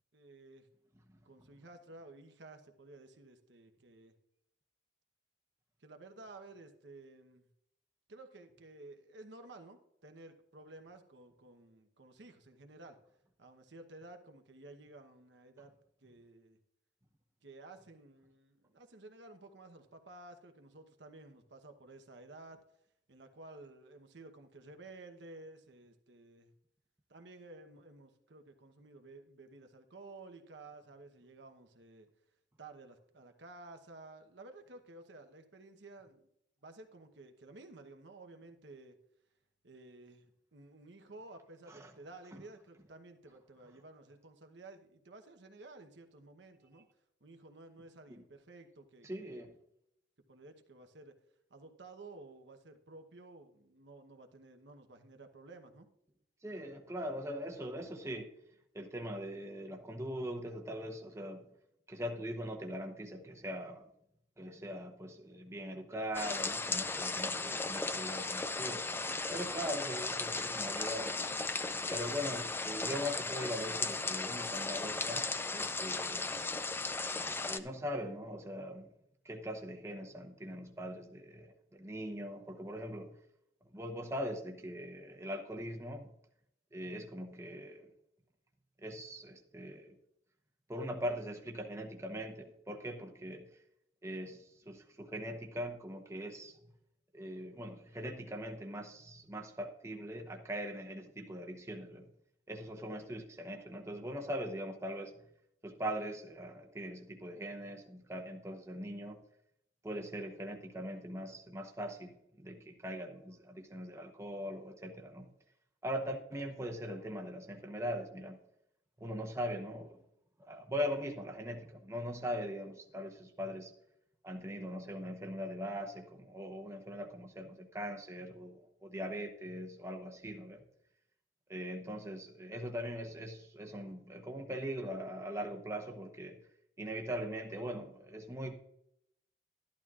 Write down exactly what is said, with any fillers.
eh, con su hijastra o hija, se podría decir este, que, que la verdad, a ver, este, creo que, que es normal, ¿no? Tener problemas con, con, con los hijos en general. A una cierta edad, como que ya llegan a una edad que, que hacen, hacen renegar un poco más a los papás. Creo que nosotros también hemos pasado por esa edad en la cual hemos sido como que rebeldes, este, también hemos, hemos creo que consumido be bebidas alcohólicas, a veces llegamos eh, tarde a la, a la casa. La verdad creo que, o sea, la experiencia va a ser como que, que la misma, digamos, ¿no? Obviamente eh, un, un hijo, a pesar de que te da alegría, creo que también te va, te va a llevar una responsabilidad y te va a hacer renegar en ciertos momentos, ¿no? Un hijo no, no es alguien perfecto que... Sí. que que por el hecho que va a ser adoptado o va a ser propio, no, no va a tener, no nos va a generar problemas, ¿no? Sí, claro, o sea, eso, eso sí, el tema de las conductas, tal vez, o sea, que sea tu hijo no te garantiza que sea, que sea, pues, bien educado, ¿no? Pero claro, pero bueno, yo no te puedo decir que uno cuando adopta, no sabe, ¿no? O sea, qué clase de genes tienen los padres de, del niño, porque por ejemplo, vos, vos sabes de que el alcoholismo eh, es como que es, este, por una parte se explica genéticamente. ¿Por qué? Porque eh, su, su genética como que es, eh, bueno, genéticamente más, más factible a caer en, en este tipo de adicciones, ¿verdad? Esos son estudios que se han hecho, ¿no? Entonces vos no sabes, digamos, tal vez sus padres uh, tienen ese tipo de genes, entonces el niño puede ser genéticamente más, más fácil de que caigan adicciones del alcohol, etcétera, ¿no? Ahora también puede ser el tema de las enfermedades. Mira, uno no sabe, ¿no? Voy a lo mismo, la genética. No, no sabe, digamos, tal vez sus padres han tenido, no sé, una enfermedad de base, como, o una enfermedad como sea, no sé, cáncer o, o diabetes o algo así, ¿no? Eh, entonces, eso también es, es, es un, como un peligro a, a largo plazo porque inevitablemente, bueno, es muy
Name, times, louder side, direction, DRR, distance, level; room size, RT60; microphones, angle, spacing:
voice 1, 0.1-0.7 1.2-4.1 5.8-7.5 8.1-13.0 13.4-15.7 16.0-16.6 17.4-22.6 23.1-26.5 27.1-32.1 32.6-36.3 36.6-39.0 39.6-46.9 47.2-49.4 50.3-51.2 51.5-55.9, right 2 dB, 70° right, 6 dB, 1.0 m, -54 dB
voice 2, 49.0-49.5 56.4-58.3 58.7-61.5 61.9-63.9 64.4-68.8 69.3-71.4 71.9-76.3 77.4-78.9 79.2-83.2 83.7-86.1 86.7-87.9 88.8-90.0 90.7-93.5 94.0-96.6 97.1-102.1 102.5-105.2 105.6-109.2 109.8-115.3 115.8-118.4 119.0-120.0 120.5-123.7 124.2-130.6 131.5-136.4 136.8-138.6, equal, 15° right, 2 dB, 0.9 m, -41 dB
sound 1, 66.1-77.6, left 3 dB, 10° left, 0.3 m, -36 dB
12.5 x 12.0 x 2.4 m, 0.76 s
head